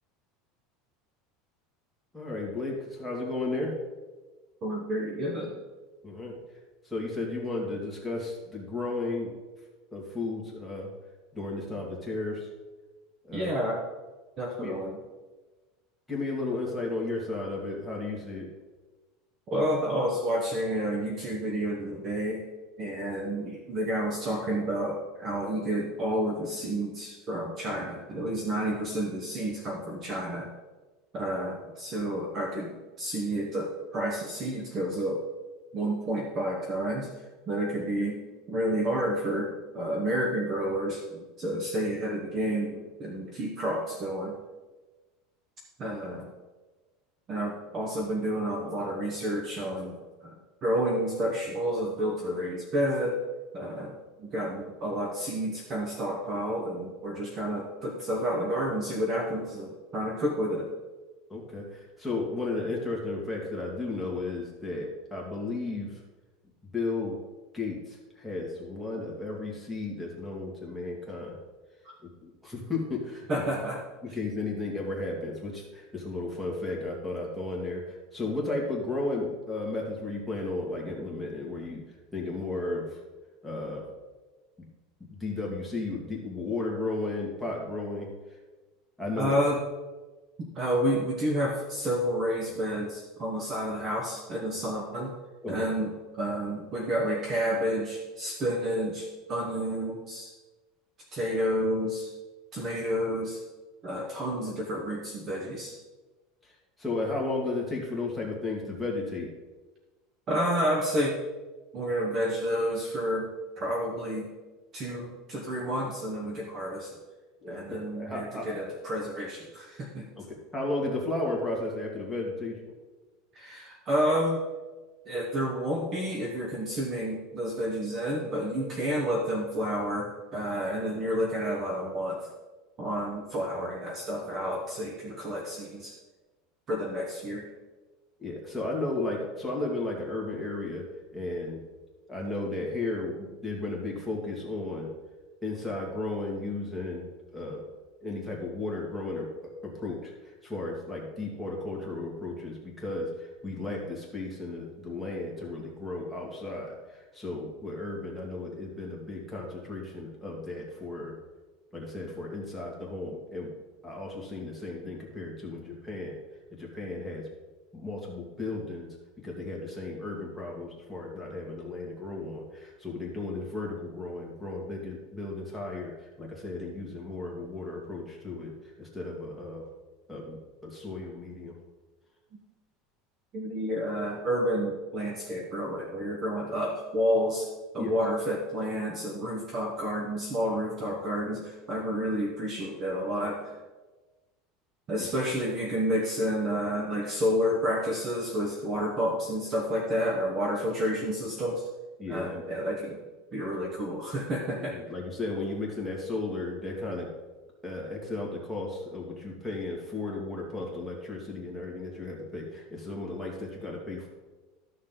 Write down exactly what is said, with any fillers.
All right, Blake, how's it going there? Going very good. All right. So you said you wanted to discuss the growing of foods uh, during this time of tariffs. Uh, Yeah, definitely. Give me a little insight on your side of it. How do you see it? Well, I was watching a YouTube video the other day, and the guy was talking about how he did all of the seeds from China. At least ninety percent of the seeds come from China. Uh, so I could see if the price of seeds goes up one point five times, then it could be really hard for uh, American growers to stay ahead of the game and keep crops going. Uh, and I've also been doing a lot of research on uh, growing these vegetables. I've built a raised bed. Uh, we've gotten a lot of seeds kind of stockpiled, and we're just kind of putting stuff out in the garden and see what happens and trying to cook with it. Okay. So one of the interesting facts that I do know is that I believe Bill Gates has one of every seed that's known to mankind. In case anything ever happens, which is a little fun fact I thought I'd throw in there. So what type of growing uh, methods were you planning on like implementing? Were you thinking more of uh, D W C, water growing, pot growing? I know. Uh, uh, we, we do have several raised beds on the side of the house in the sun. Okay. And um, we've got like cabbage, spinach, onions, potatoes, tomatoes, uh, tons of different roots and veggies. So uh, how long does it take for those type of things to vegetate? Uh, I'd say we're gonna veg those for probably two to three months, and then we can harvest it, and then we have to get into preservation. Okay. How long is the flowering process after the vegetation? Um, there won't be if you're consuming those veggies in, but you can let them flower, uh, and then you're looking at about a month on flowering that stuff out so you can collect seeds for the next year. Yeah, so I know like, so I live in like an urban area, and I know that here there's been a big focus on inside growing using uh, any type of water growing approach as far as like deep horticultural approaches, because we lack the space and the, the land to really grow outside. So with urban, I know it, it's been a big concentration of that for, like I said, for inside the home. And I also seen the same thing compared to in Japan. And Japan has multiple buildings because they have the same urban problems as far as not having the land to grow on. So what they're doing is vertical growing, growing bigger buildings higher. Like I said, they're using more of a water approach to it instead of a, a, a, a soil medium. In the uh, urban landscape growing, where you're growing up walls of yeah. water-fed plants and rooftop gardens, small rooftop gardens, I really appreciate that a lot. Especially if you can mix in uh, like solar practices with water pumps and stuff like that, or water filtration systems. Yeah, uh, yeah, that can be really cool. Like you said, when you mix in that solar, that kind of uh, X out the cost of what you're paying for the water pumps, the electricity, and everything that you have to pay, and some of the lights that you got to pay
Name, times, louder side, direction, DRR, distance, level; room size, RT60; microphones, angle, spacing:
voice 1, 2.1-3.7 6.0-6.4 6.8-9.3 9.9-10.9 11.3-12.5 13.2-13.5 14.6-14.8 16.1-18.5 61.3-66.0 66.7-67.2 67.5-71.4 72.0-73.4 74.0-81.8 82.1-83.0 83.4-83.8 85.1-88.1 89.0-89.4 95.4-95.7 106.4-106.5 106.8-109.3 117.4-118.5 120.1-120.2 120.5-122.8 138.2-140.8 141.1-141.6 142.1-144.9 145.4-147.1 147.3-147.6 148.0-161.1 161.7-163.5 163.8-166.2 166.6-167.2 167.7-168.9 169.2-178.5 178.8-179.6 180.1-180.4 180.6-181.6 187.8-187.9 194.9-195.1 202.0-202.4 204.7-207.1 207.6-214.1, left 2 dB, ahead, -4 dB, 2.1 m, -34 dB
voice 2, 4.6-5.6 13.3-13.8 14.4-15.0 19.5-22.4 22.8-30.5 31.1-32.7 33.0-35.2 35.7-37.1 37.5-38.2 38.5-44.3 45.8-46.3 47.3-50.0 50.2-53.2 53.5-60.7 73.3-73.8 89.2-89.6 90.4-95.1 95.5-100.3 101.1-102.1 102.5-103.4 103.8-105.8 110.3-111.2 111.7-113.3 113.6-114.2 114.7-117.0 117.5-120.1 123.3-124.4 125.1-132.3 132.8-135.9 136.7-137.5 183.3-187.5 187.7-193.6 194.9-201.6 202.1-203.0 203.3-204.8, equal, 30° right, 0 dB, 1.2 m, -30 dB
13.0 x 6.5 x 3.9 m, 1.2 s
supercardioid pair, 160°, 0 cm